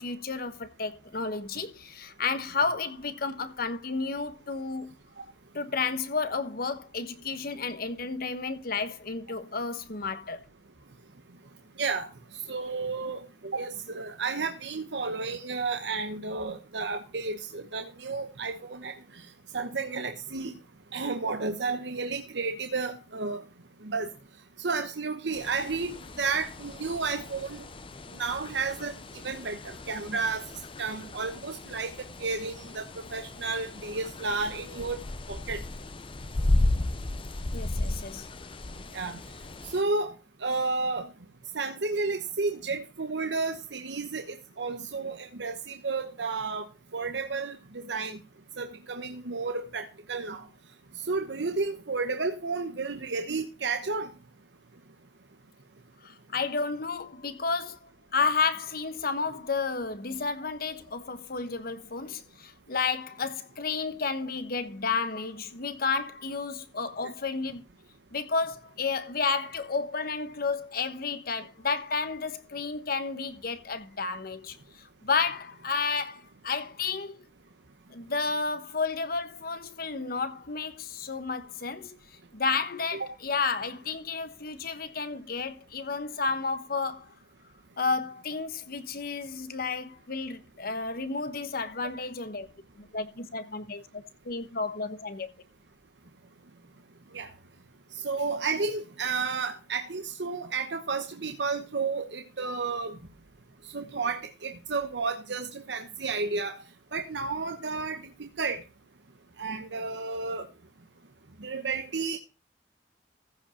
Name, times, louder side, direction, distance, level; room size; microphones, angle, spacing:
voice 1, 0.0-4.9 5.5-10.4 37.5-38.3 56.0-57.8 58.1-67.6 68.1-77.2 77.9-82.0 82.3-87.1 87.8-92.5 92.8-95.3, left 4 dB, 55° left, 1.2 m, -31 dB
voice 2, 12.5-19.3 19.5-20.5 20.9-23.4 23.8-24.1 24.6-27.6 28.2-28.9 29.2-30.4 30.8-35.0 35.3-35.6 38.9-39.2 39.7-40.1 40.4-41.1 41.5-46.7 46.9-48.2 48.6-50.5 51.1-54.1 82.9-83.1 97.1-97.3 98.0-103.0 103.7-106.6 106.9-108.6 109.4-110.5 111.4-112.2, right 4 dB, 75° right, 1.1 m, -32 dB
sound 1, 25.3-39.8, left 2 dB, 30° left, 0.6 m, -34 dB
15.0 x 5.3 x 5.1 m
head